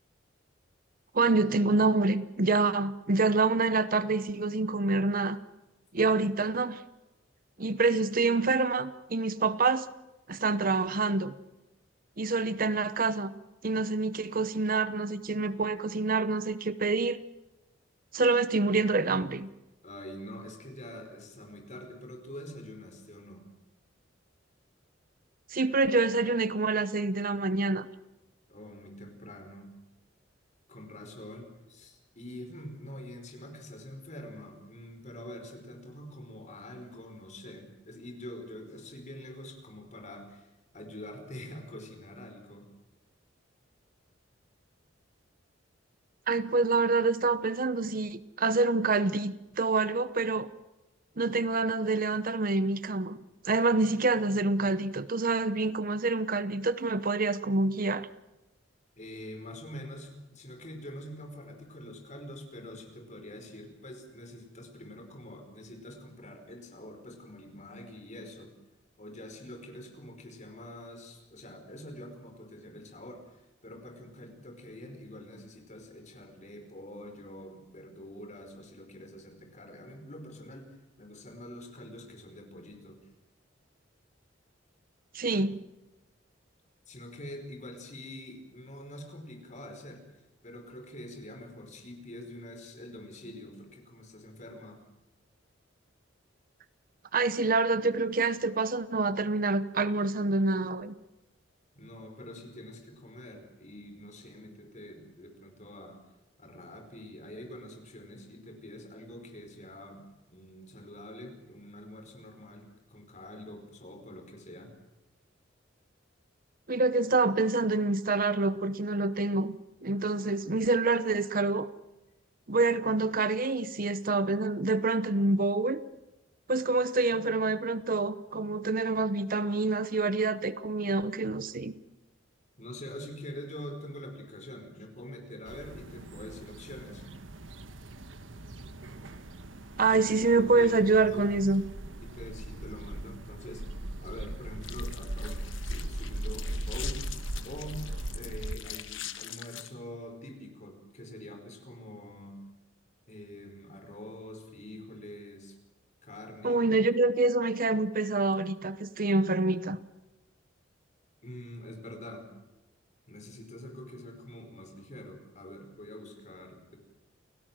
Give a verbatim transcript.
Juan, yo tengo un hambre. Ya, ya es la una de la tarde y sigo sin comer nada. Y ahorita no. Y por eso estoy enferma y mis papás están trabajando y solita en la casa. Y no sé ni qué cocinar, no sé quién me puede cocinar, no sé qué pedir. Solo me estoy muriendo del hambre. Ay, no, es que ya está muy tarde, pero tú desayunaste o no. Sí, pero yo desayuné como a las seis de la mañana. Oh, muy temprano, con razón. Y mm, no, y encima que estás enferma, mm, pero a ver, se te antoja como algo, no sé. Es- y yo, yo estoy bien lejos como para ayudarte a cocinar algo. Ay, pues la verdad estaba pensando si hacer un caldito o algo, pero no tengo ganas de levantarme de mi cama. Además, ni siquiera de hacer un caldito. Tú sabes bien cómo hacer un caldito, tú me podrías como guiar. Eh, más o menos, sino que yo no soy tan fanático de los caldos, pero sí te podría decir, pues necesitas primero como, necesitas comprar el sabor, pues como el Maggi y eso, o ya si lo quieres como que sea más, o sea, eso ayuda como a potenciar el sabor, pero para que un caldito quede bien, igual necesitas echarle pollo, verduras, o si lo quieres hacer de carne. A mí, en lo personal, me gustan más los caldos que son de pollito. Sí. Sino que igual sí, no, no es complicado de hacer, pero creo que sería mejor si pides de una vez el domicilio, porque como estás enferma, Ay, sí, la verdad, yo creo que a este paso no va a terminar almorzando nada hoy. no, pero si tienes que comer y no sé, métete de pronto a, a Rappi, ahí hay buenas opciones y te pides algo que sea mm, saludable, un almuerzo normal, con caldo, sopa, lo que sea. Mira que estaba pensando en instalarlo porque no lo tengo. Entonces, mi celular se descargó. Voy a ver cuándo cargue y si estaba pensando de pronto en un bowl. Pues como estoy enferma, de pronto como tener más vitaminas y variedad de comida, aunque no sé. No sé, o si quieres yo tengo la aplicación, me puedo meter a ver y te puedo decir opciones. Ay, sí, sí me puedes ayudar con eso. Y te, sí te lo mando. Entonces, a ver, por ejemplo, acá estoy viendo bowl o eh, al- almuerzo típico, que sería pues como em, arroz, frijoles, carne. Uy, no, yo creo que eso me cae muy pesado ahorita que estoy enfermita. Mm, es verdad, necesitas algo que sea como más ligero. A ver, voy a buscar.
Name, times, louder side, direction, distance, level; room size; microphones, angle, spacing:
voice 1, 1.1-5.4 5.9-6.8 7.6-9.9 10.3-11.3 12.2-13.3 13.6-17.2 18.1-19.5 25.5-27.9 46.3-50.5 51.2-53.2 53.4-58.1 85.1-85.5 97.1-100.9 116.7-119.5 119.8-121.7 122.5-125.8 126.5-131.7 139.8-141.6 156.4-159.8, right 3 dB, 50° right, 0.9 m, -26 dB
voice 2, 19.8-23.5 28.5-29.7 30.7-40.5 40.7-42.7 59.0-68.5 69.0-80.7 81.0-83.0 86.9-90.0 90.4-94.8 101.8-106.1 106.4-114.8 132.6-137.0 138.6-138.8 139.9-141.3 142.0-143.6 144.0-147.1 147.4-152.4 153.1-155.6 156.0-156.7 161.2-162.3 163.1-166.8, left 1 dB, 40° left, 5.2 m, -45 dB
sound 1, 135.5-148.5, right 1 dB, 85° right, 1.4 m, -39 dB
sound 2, 144.6-149.7, left 11 dB, 85° left, 1.4 m, -43 dB
29.0 x 17.5 x 7.7 m
head